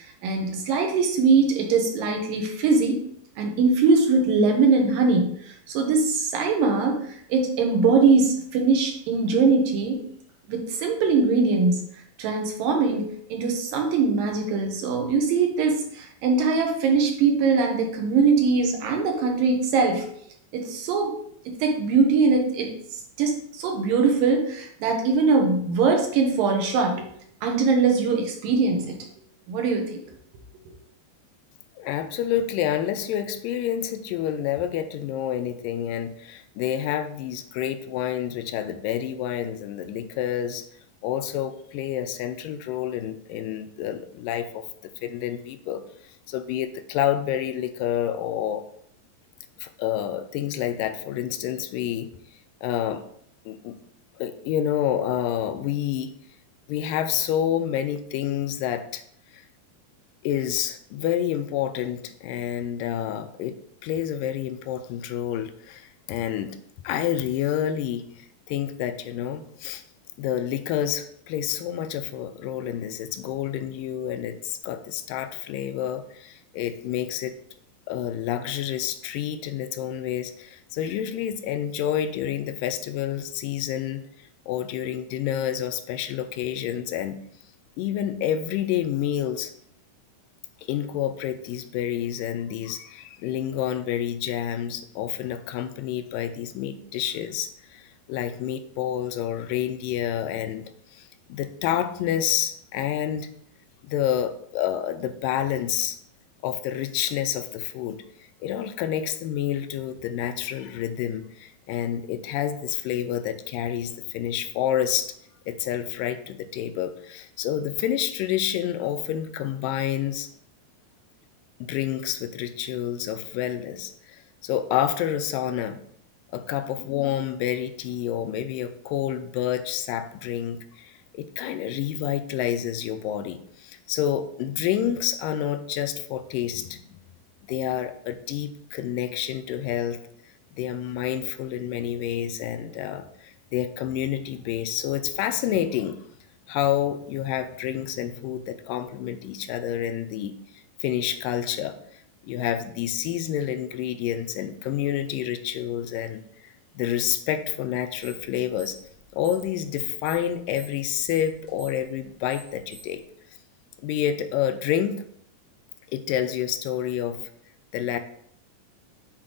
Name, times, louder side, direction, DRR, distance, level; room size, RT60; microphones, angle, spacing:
voice 1, 0.2-3.0 3.4-7.0 7.3-10.0 10.5-11.9 12.2-20.0 20.5-21.2 21.5-22.7 23.2-27.1 27.4-29.0 29.5-30.0, right 4 dB, 80° right, 2 dB, 2.8 m, -22 dB
voice 2, 31.8-40.7 41.0-44.7 45.0-48.6 49.6-52.1 52.6-53.0 53.5-53.8 54.2-56.1 56.7-59.0 59.3-59.4 60.2-66.6 66.8-69.8 70.2-77.3 77.9-84.0 84.5-87.2 87.8-89.5 90.7-103.3 103.8-106.0 106.4-108.0 108.4-115.1 115.5-120.3 121.6-125.8 126.3-137.0 137.5-140.0 140.5-146.0 146.5-158.8 159.1-163.0 163.8-165.0 165.9-167.2 167.7-168.0, left 10 dB, 80° left, 9 dB, 2.2 m, -28 dB
sound 1, 158.0-158.3 158.5-159.5 159.8-163.0, right 4 dB, 40° right, 2.7 m, -46 dB
7.5 x 4.4 x 3.8 m, 0.66 s
omnidirectional pair, 4.0 m